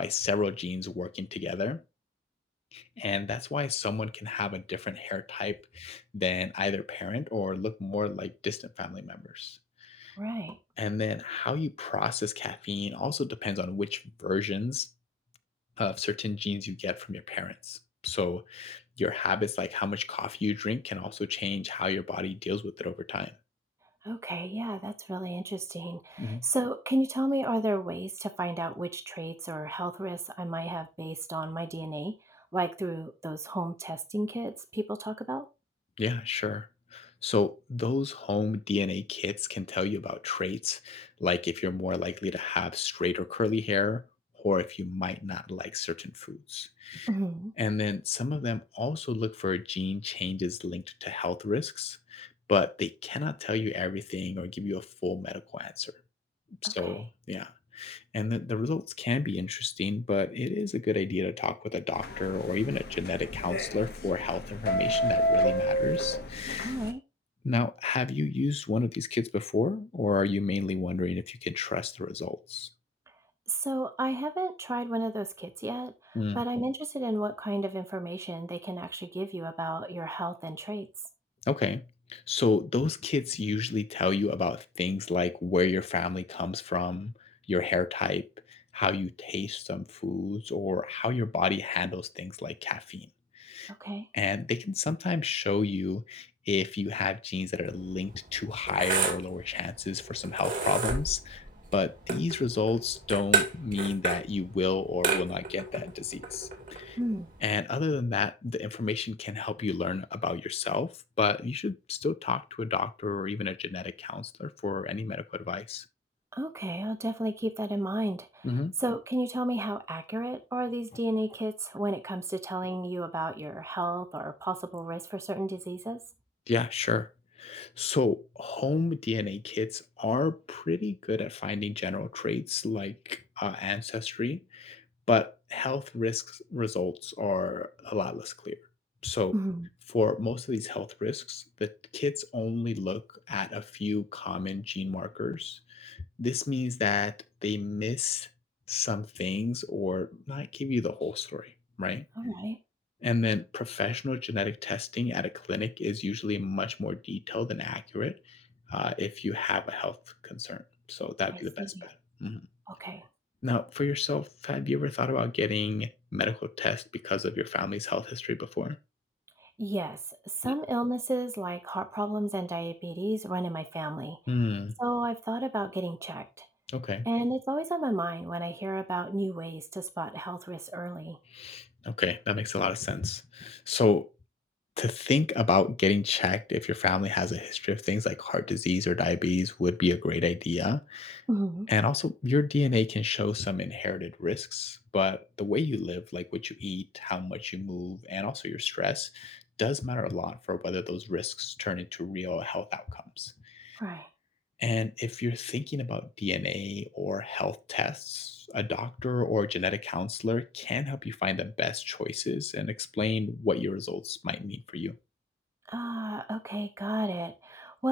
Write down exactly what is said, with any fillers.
by several genes working together. And that's why someone can have a different hair type than either parent or look more like distant family members. Right. And then how you process caffeine also depends on which versions of certain genes you get from your parents. So, your habits, like how much coffee you drink, can also change how your body deals with it over time. Okay, yeah, that's really interesting. Mhm. So, can you tell me, are there ways to find out which traits or health risks I might have based on my D N A, like through those home testing kits people talk about? Yeah, sure. So, those home D N A kits can tell you about traits, like if you're more likely to have straight or curly hair, or if you might not like certain foods. Hmm. And then some of them also look for gene changes linked to health risks, but they cannot tell you everything or give you a full medical answer. So, Okay. yeah. And the, the results can be interesting, but it is a good idea to talk with a doctor or even a genetic counselor for health information that really matters. All right. Now, have you used one of these kits before, or are you mainly wondering if you can trust the results? So, I haven't tried one of those kits yet, but I'm interested in what kind of information they can actually give you about your health and traits. Okay. So those kits usually tell you about things like where your family comes from, your hair type, how you taste some foods, or how your body handles things like caffeine. Okay. And they can sometimes show you if you have genes that are linked to higher or lower chances for some health problems. But these results don't mean that you will or will not get that disease. Hmm. And other than that, the information can help you learn about yourself, but you should still talk to a doctor or even a genetic counselor for any medical advice. Okay, I'll definitely keep that in mind. Mhm. So, can you tell me how accurate are these D N A kits when it comes to telling you about your health or possible risk for certain diseases? Yeah, sure. So, home D N A kits are pretty good at finding general traits like uh, ancestry, but health risks results are a lot less clear. So, Mhm. for most of these health risks, the kits only look at a few common gene markers. This means that they miss some things or not give you the whole story, right? All right. And then professional genetic testing at a clinic is usually much more detailed and accurate uh, if you have a health concern. So that'd I be the best see. bet. Mhm. Okay. Now, for yourself, have you ever thought about getting medical tests because of your family's health history before? Yes, some illnesses like heart problems and diabetes run in my family. Mm, So, I've thought about getting checked. okay. And it's always on my mind when I hear about new ways to spot health risks early. Okay. That makes a lot of sense. So, to think about getting checked if your family has a history of things like heart disease or diabetes would be a great idea. Mhm. And also, your D N A can show some inherited risks, but the way you live, like what you eat, how much you move, and also your stress, does matter a lot for whether those risks turn into real health outcomes. Right. And if you're thinking about D N A or health tests, a doctor or genetic counselor can help you find the best choices and explain what your results might mean for you. Ah, okay, got it. Well,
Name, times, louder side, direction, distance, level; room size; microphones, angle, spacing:
voice 1, 0.0-1.8 2.7-10.2 10.8-14.9 15.8-17.8 18.0-23.3 26.2-26.4 36.0-44.0 44.4-47.1 47.6-55.9 56.6-66.8 67.4-72.7 76.1-76.4 81.5-81.8 82.1-93.1 93.3-93.7 94.1-101.4 101.7-107.0 107.4-115.9 118.4-118.7 126.5-127.1 127.4-134.8 135.1-138.6 139.0-139.3 139.9-147.1 147.4-148.3 148.7-151.5 151.8-152.1 153.0-158.4 158.7-160.0 160.2-160.6 160.9-161.9 162.2-162.5 163.4-168.8 170.4-170.5 174.3-174.7 176.7-177.1 181.3-184.1 184.8-191.2 191.7-203.8 204.6-214.9, left 4 dB, 35° left, 0.3 m, -31 dB
voice 2, 10.2-10.6 24.0-35.4 47.1-47.5 56.6-57.0 66.6-67.0 73.5-80.9 93.8-94.1 106.9-107.3 116.3-126.0 139.3-139.7 152.2-152.6 161.6-161.9 162.7-163.1 169.4-174.4 174.8-176.5 177.0-181.2 191.3-191.7 203.8-204.1 215.7-217.9, right 1 dB, 15° right, 0.7 m, -33 dB
sound 1, 61.9-66.9, equal, 55° left, 0.8 m, -30 dB
sound 2, 97.6-107.5, right 4 dB, 45° right, 2.2 m, -32 dB
12.0 x 4.6 x 2.7 m
head